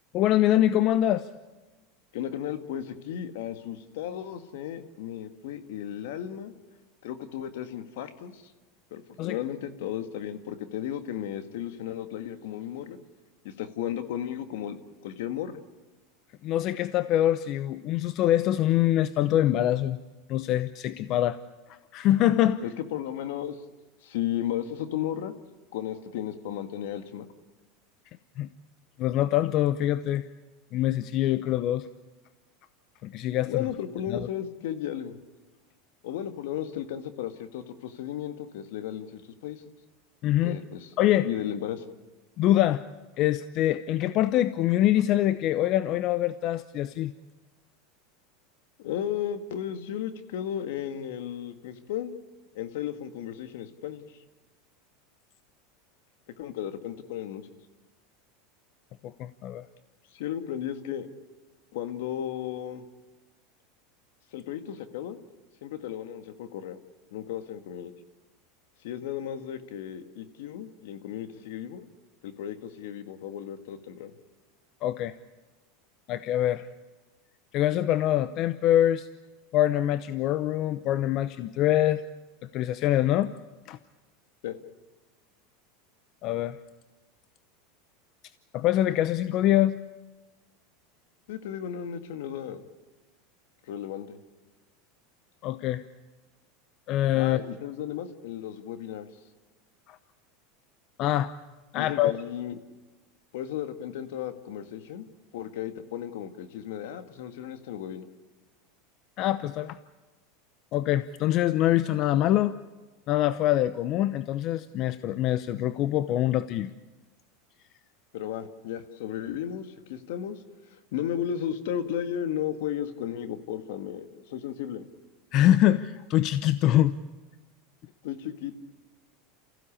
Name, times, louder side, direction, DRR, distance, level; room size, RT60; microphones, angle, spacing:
voice 1, 0.1-1.3 9.2-9.4 16.4-20.0 20.3-21.4 21.7-22.6 28.4-28.5 29.0-30.2 30.7-31.9 33.0-33.7 34.1-34.3 40.2-40.6 41.0-41.3 42.4-42.8 43.2-47.1 59.0-59.6 74.8-75.1 76.1-76.7 77.5-79.1 79.5-82.0 82.5-83.3 83.7-83.8 86.2-86.6 88.5-89.8 95.4-95.8 96.9-97.4 99.9-100.0 101.0-101.3 101.7-102.1 109.2-109.8 110.7-112.5 113.1-116.7 125.3-126.9, left 13 dB, 50° left, 13 dB, 0.7 m, -24 dB
voice 2, 2.1-6.5 7.0-8.5 8.9-13.0 13.4-15.6 22.6-23.6 24.0-25.3 25.7-27.3 33.4-35.2 36.0-39.6 40.4-40.9 41.2-41.8 48.8-52.2 52.6-54.1 56.4-57.5 60.1-61.1 61.7-62.9 64.3-65.2 65.6-66.8 67.1-67.9 68.8-71.9 72.2-74.1 84.4-84.6 91.3-92.6 93.7-94.2 97.1-99.1 101.8-102.6 103.3-105.1 105.3-108.1 118.1-120.4 120.9-124.9 128.0-128.5, left 10 dB, 75° left, 9 dB, 1.8 m, -34 dB
28.5 x 15.5 x 8.7 m, 1.2 s
supercardioid pair, 110°, 0 cm